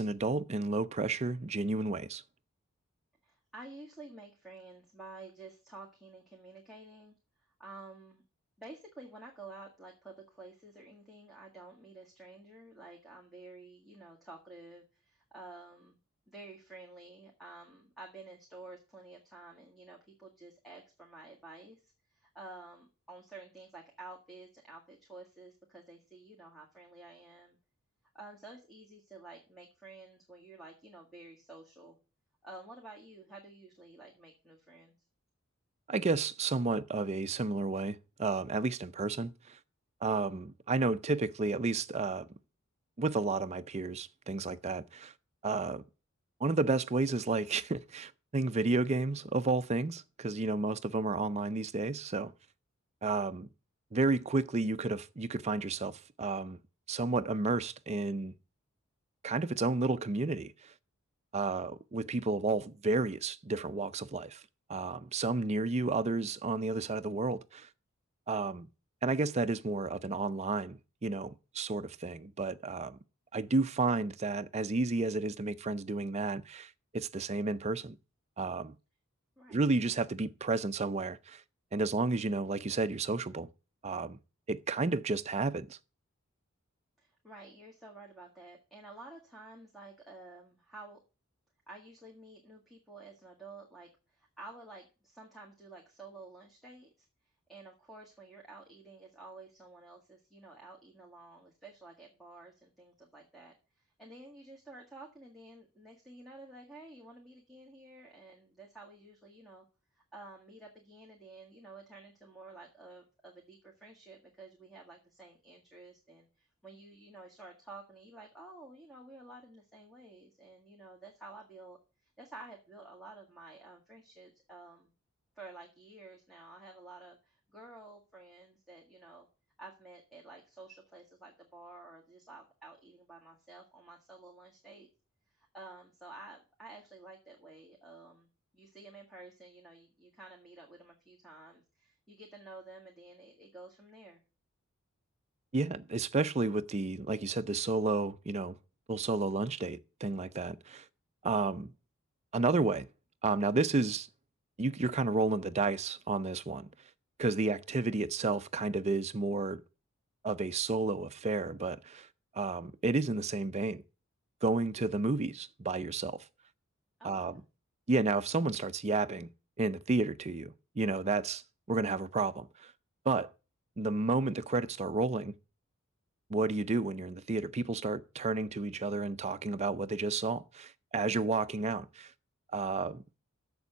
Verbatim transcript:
An adult in low pressure, genuine ways. I usually make friends by just talking and communicating. Um, Basically, when I go out like public places or anything, I don't meet a stranger. Like I'm very, you know, talkative, um, very friendly. Um, I've been in stores plenty of time, and you know, people just ask for my advice um, on certain things like outfits and outfit choices because they see, you know, how friendly I am. Um, so it's easy to like make friends when you're like, you know, very social. Um, what about you? How do you usually like make new friends? I guess somewhat of a similar way, um, at least in person. Um, I know typically, at least uh, with a lot of my peers, things like that. Uh, one of the best ways is like playing video games of all things, because you know most of them are online these days. So um, very quickly you could have you could find yourself um, somewhat immersed in kind of its own little community uh, with people of all various different walks of life. Um, some near you, others on the other side of the world. Um, and I guess that is more of an online, you know, sort of thing. But um, I do find that as easy as it is to make friends doing that, it's the same in person. Um, Right. Really, you just have to be present somewhere. And as long as you know, like you said, you're sociable, um, it kind of just happens. Right, you're so right about that. And a lot of times, like, um, how I usually meet new people as an adult. Like, I would like sometimes do like solo lunch dates. And of course, when you're out eating, it's always someone else's, you know, out eating along, especially like at bars and things of like that. And then you just start talking, and then next thing you know, they're like, "Hey, you want to meet again here?" And that's how we usually, you know, um, meet up again. And then, you know, it turned into more like of of a deeper friendship because we have like the same interest. And when you you know start talking and you like, oh, you know, we're a lot in the same ways. And you know that's how I build that's how I have built a lot of my um, friendships um for like years now. I have a lot of girl friends that you know I've met at like social places like the bar or just out, out eating by myself on my solo lunch dates. Um so i i actually like that way. Um you see them in person, you know, you, you kind of meet up with them a few times, you get to know them, and then it, it goes from there. Yeah, especially with the, like you said, the solo, you know, little solo lunch date thing like that. Um, Another way, um, now this is you you're kinda rolling the dice on this one because the activity itself kind of is more of a solo affair, but, um, it is in the same vein, going to the movies by yourself. Oh yeah. Um, yeah, now if someone starts yapping in the theater to you, you know, that's we're gonna have a problem, but the moment the credits start rolling, what do you do when you're in the theater? People start turning to each other and talking about what they just saw as you're walking out. Uh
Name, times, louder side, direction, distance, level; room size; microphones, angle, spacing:
voice 1, 0.0-2.2 35.9-39.6 40.0-42.3 43.0-45.1 45.4-45.8 46.4-52.3 53.0-53.5 53.9-56.6 56.9-58.3 59.2-60.7 61.3-64.4 64.7-67.7 68.3-68.7 69.0-73.0 73.3-78.0 78.4-78.7 79.5-81.4 81.7-83.5 83.8-84.2 84.5-85.8 145.5-148.6 148.9-150.8 151.2-151.7 152.3-152.9 153.2-154.1 154.6-156.7 157.2-159.6 160.2-162.1 162.3-163.8 164.4-166.2 167.0-167.3 167.9-169.3 169.6-171.4 171.7-172.7 173.1-173.3 173.8-175.3 176.3-182.1 182.5-183.0, right 3 dB, 30° right, 0.5 m, -31 dB
voice 2, 3.2-7.2 7.6-8.2 8.6-16.0 16.3-27.6 28.1-32.0 32.4-34.9 79.4-79.7 87.0-91.0 91.7-97.1 97.5-109.7 109.9-124.9 125.4-129.3 129.6-134.9 135.3-144.2 167.0-167.4, right 2 dB, ahead, 1.8 m, -51 dB
7.1 x 7.0 x 8.0 m
head